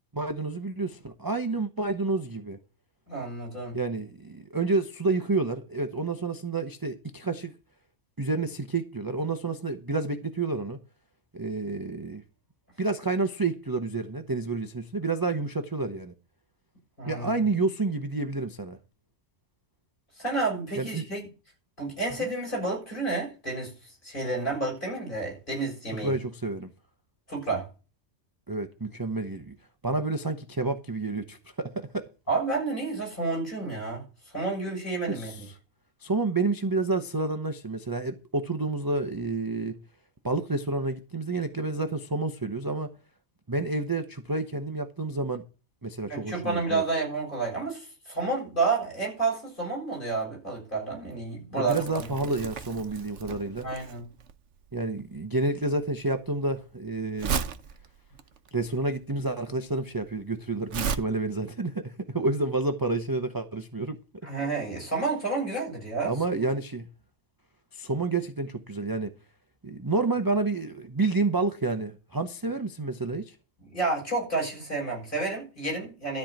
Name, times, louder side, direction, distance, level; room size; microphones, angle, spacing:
voice 1, 0.1-2.6 3.7-7.5 8.2-10.8 11.3-12.2 12.8-16.1 17.1-18.8 20.8-21.0 22.2-22.3 26.0-26.7 28.5-29.6 29.8-32.1 35.1-35.6 36.0-39.8 40.2-42.9 43.5-45.4 45.8-46.8 51.6-53.7 54.7-57.3 58.5-64.0 66.0-66.9 67.7-69.1 69.6-73.4, right 3 dB, 20° right, 0.7 m, -29 dB
voice 2, 3.1-3.8 17.0-17.3 20.2-21.3 21.8-26.1 27.3-27.7 32.3-34.0 34.3-35.5 46.1-51.8 53.6-54.1 64.2-66.1 73.7-76.2, right 3 dB, 40° left, 6.9 m, -30 dB
Crumpling crinkling, 51.7-61.0, right 6 dB, 65° right, 1.1 m, -35 dB
13.0 x 4.7 x 8.8 m
omnidirectional pair, 1.3 m